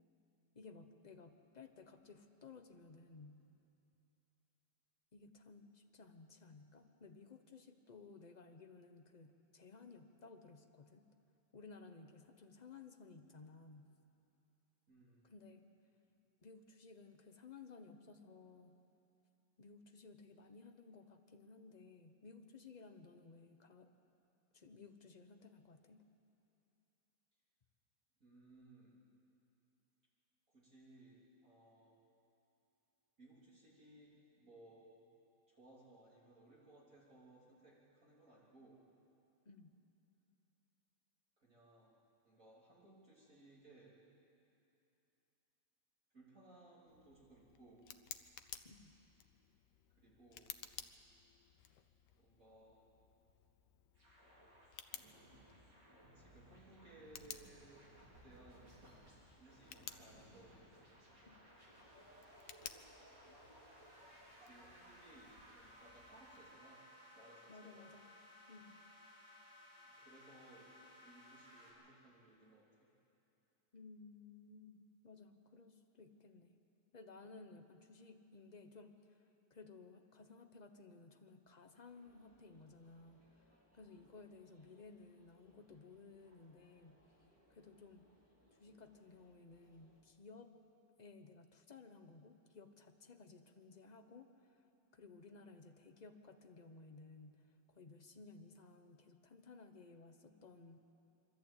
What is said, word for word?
이게 막 내가 뺄 때 갑자기 훅 떨어지면은 이게 참 쉽지 않지 않을까? 근데 미국 주식도 내가 알기로는 그 제한이 없다고 들었었거든. 우리나라는 이게 좀 상한선이 있잖아. 음, 근데 미국 주식은 그 상한선이 없어서 미국 주식을 되게 많이 하는 것 같기는 한데 미국 주식이라면 너는 왜 가, 주, 미국 주식을 선택할 것 같아? 음, 굳이 어, 미국 주식이 뭐 좋아서 아니면 오를 것 같아서 선택하는 건 아니고 음, 그냥 뭔가 한국 주식의 불편함도 조금 있고 그리고 뭔가 지금 한국에 대한 인식이 좋지 않아서 지금 한국이 좀 약간 파업됐잖아 나라 맞아, 자체가. 맞아. 음, 그래서 미국 주식을 선택하는 게 있는 것 같아. 음, 맞아. 그럴 수도 있겠네. 근데 나는 약간 주식인데 좀 그래도 가상화폐 같은 경우는 정말 가상화폐인 거잖아. 그래서 이거에 대해서 미래는 아무것도 모르는데 그래도 좀 주식 같은 경우에는 기업에 내가 투자를 한 거고 기업 자체가 이제 존재하고 그리고 우리나라 이제 대기업 같은 경우에는 거의 몇십 년 이상 계속 탄탄하게 왔었던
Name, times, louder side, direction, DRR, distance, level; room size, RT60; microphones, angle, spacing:
voice 1, 0.5-3.4 5.1-11.1 11.5-13.9 15.2-15.7 16.4-18.8 19.6-23.9 24.5-26.0 39.4-39.7 48.6-48.9 61.3-61.4 67.5-68.2 68.5-68.8 73.7-76.6 76.9-87.0 87.5-88.0 88.5-90.6 91.0-94.6 94.9-100.8, left 4 dB, 30° left, 6 dB, 0.9 m, -58 dB
voice 2, 14.9-15.3 28.2-29.0 30.5-32.0 33.2-35.1 35.5-38.8 41.4-42.0 42.2-44.0 46.1-47.9 50.0-50.6 52.2-52.9 56.1-57.9 58.2-58.7 59.4-60.6 64.1-66.9 67.1-67.9 69.8-72.9, right 2 dB, 50° right, -7 dB, 3.8 m, -62 dB
Tick, 46.9-66.5, left 9 dB, 80° left, 1.4 m, -57 dB
sound 1, 53.9-71.7, equal, 80° right, 5.3 m, -61 dB
sound 2, 81.8-90.0, equal, 10° right, 2.2 m, -73 dB
24.0 x 13.5 x 8.8 m, 2.8 s
omnidirectional pair, 1.9 m